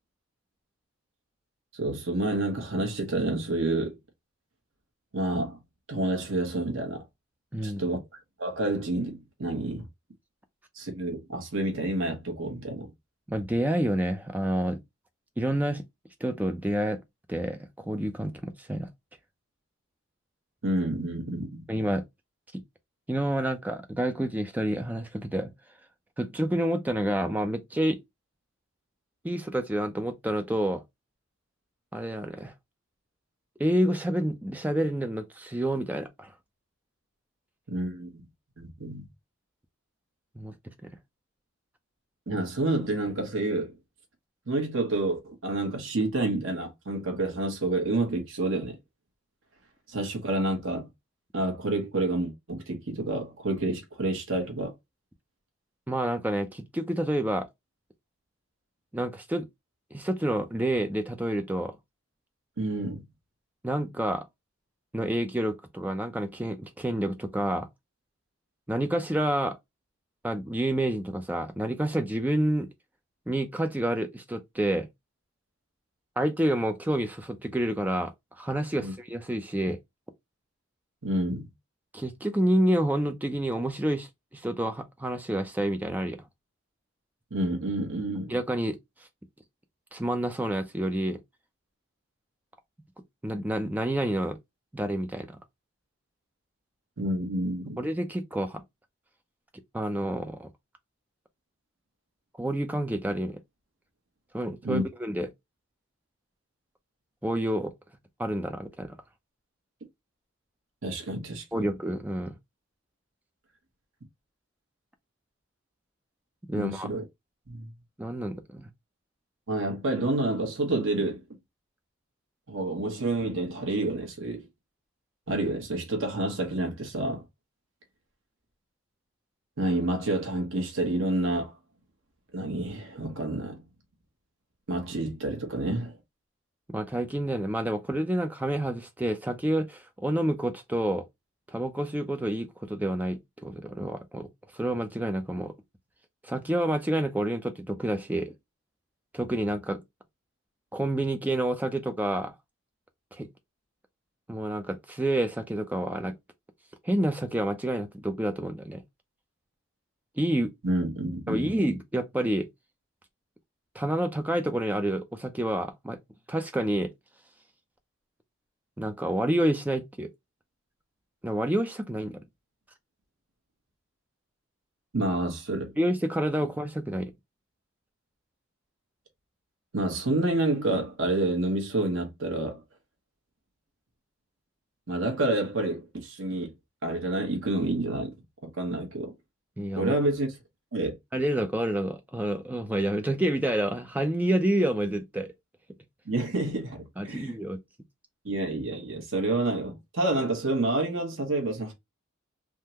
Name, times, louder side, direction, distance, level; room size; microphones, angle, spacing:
voice 1, 1.7-4.0 5.1-5.6 5.9-7.0 7.6-8.0 8.4-9.8 10.8-12.9 20.6-21.6 37.7-38.2 38.6-39.1 42.3-43.7 44.5-48.8 49.9-50.9 51.3-54.7 62.6-63.1 78.8-78.9 81.0-81.5 87.3-88.3 97.0-97.8 104.6-104.8 110.8-111.7 116.5-117.0 117.5-117.7 119.5-121.2 122.5-124.5 125.3-127.2 129.6-131.5 132.3-133.6 134.7-135.9 160.6-161.5 174.9-175.8 179.7-182.6 184.9-186.5 186.8-188.1 188.4-189.1 189.8-190.3 190.7-191.0 196.1-197.3 198.2-201.7, right 2 dB, 65° right, 1.0 m, -29 dB
voice 2, 13.3-14.8 15.4-15.8 16.2-17.0 17.3-17.6 17.9-18.9 21.7-22.0 23.1-25.5 26.2-28.0 29.2-30.8 31.9-32.5 33.6-36.3 40.4-40.5 55.9-57.5 58.9-59.5 59.9-61.8 63.6-64.2 64.9-67.7 68.7-69.6 70.2-72.7 73.3-74.9 76.2-79.8 81.9-86.2 88.3-88.8 89.9-91.2 93.2-94.4 94.7-95.3 97.8-98.6 99.7-100.5 102.4-103.4 104.3-105.3 107.2-107.7 108.2-109.0 111.5-112.3 116.5-116.9 118.0-118.7 136.7-141.0 141.5-144.3 144.5-145.5 146.2-148.3 149.1-149.8 150.7-152.3 153.1-153.3 154.3-156.1 156.8-158.8 160.2-160.5 161.3-162.5 163.8-166.0 166.3-166.9 168.8-170.1 171.2-172.2 175.8-177.1 189.6-189.9 191.1-195.3 197.0-197.6, right 1 dB, 10° right, 0.4 m, -28 dB
3.6 x 2.2 x 2.8 m
head